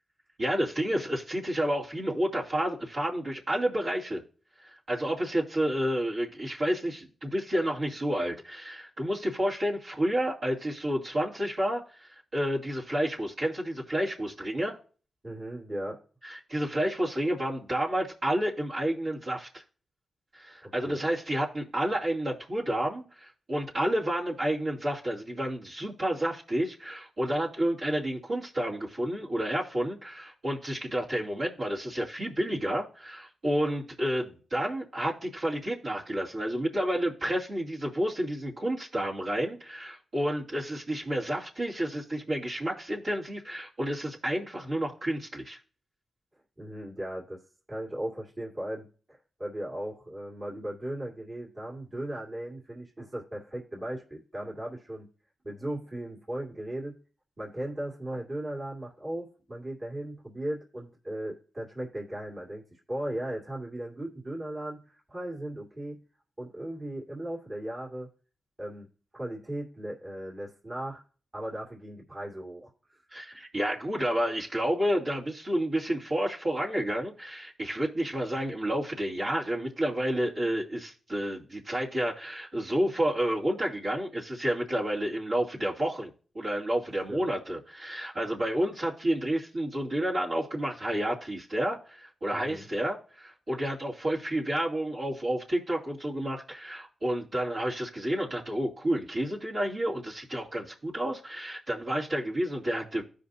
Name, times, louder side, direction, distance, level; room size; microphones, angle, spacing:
voice 1, 0.4-4.2 4.6-14.8 16.2-19.6 20.3-45.6 73.1-103.0, right 1 dB, 65° right, 2.6 m, -30 dB
voice 2, 15.2-16.0 20.8-21.0 46.6-47.4 47.7-55.1 55.4-57.0 57.4-66.0 66.4-68.1 68.6-68.9 69.1-71.0 71.3-73.0 87.1-87.3 92.3-92.7, right 1 dB, 35° right, 2.2 m, -37 dB
13.5 x 5.1 x 2.7 m
supercardioid pair, 50°, 0 cm